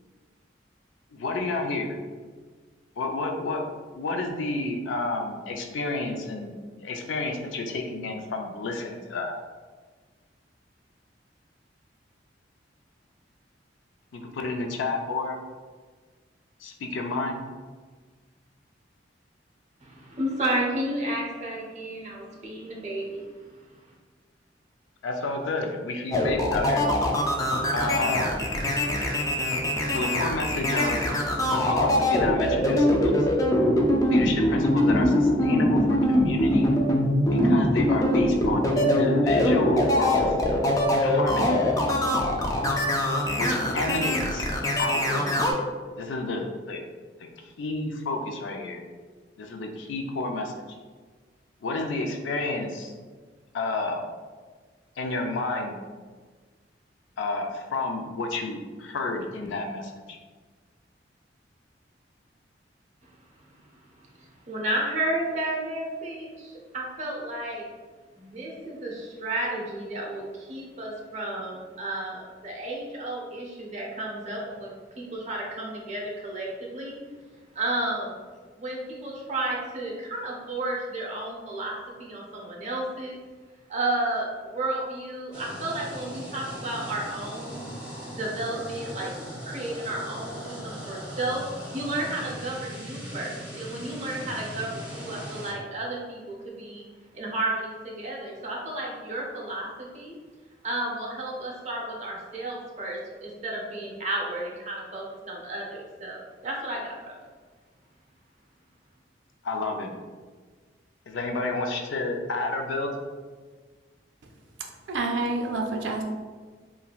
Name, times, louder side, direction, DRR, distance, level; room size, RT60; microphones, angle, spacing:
voice 1, 1.1-1.9 3.0-3.6 3.9-9.3 14.1-15.4 16.6-17.4 25.0-26.8 27.7-28.4 29.9-31.0 31.5-33.3 34.0-36.7 37.3-40.3 40.9-41.5 43.4-44.5 44.8-45.4 46.0-46.8 47.2-47.3 47.6-48.8 49.4-50.5 51.6-52.9 53.5-54.1 55.0-55.8 57.2-60.2 109.4-109.9 111.1-112.9, left 2 dB, 85° left, 3 dB, 0.4 m, -30 dB
voice 2, 19.8-23.2 64.2-67.7 68.1-77.0 77.5-78.1 78.6-83.2 83.7-87.7 88.2-89.1 89.4-91.4 91.7-96.9 97.1-100.1 100.6-107.1, right 1 dB, 40° right, -3 dB, 0.7 m, -32 dB
sound 1, 26.1-45.5, left 1 dB, 20° left, 0.3 m, -23 dB
sound 2, 85.3-95.5, equal, 10° right, 0.9 m, -39 dB
voice 3, 114.9-116.0, right 2 dB, 80° right, 2 dB, 0.4 m, -28 dB
3.0 x 2.5 x 2.3 m, 1.5 s
head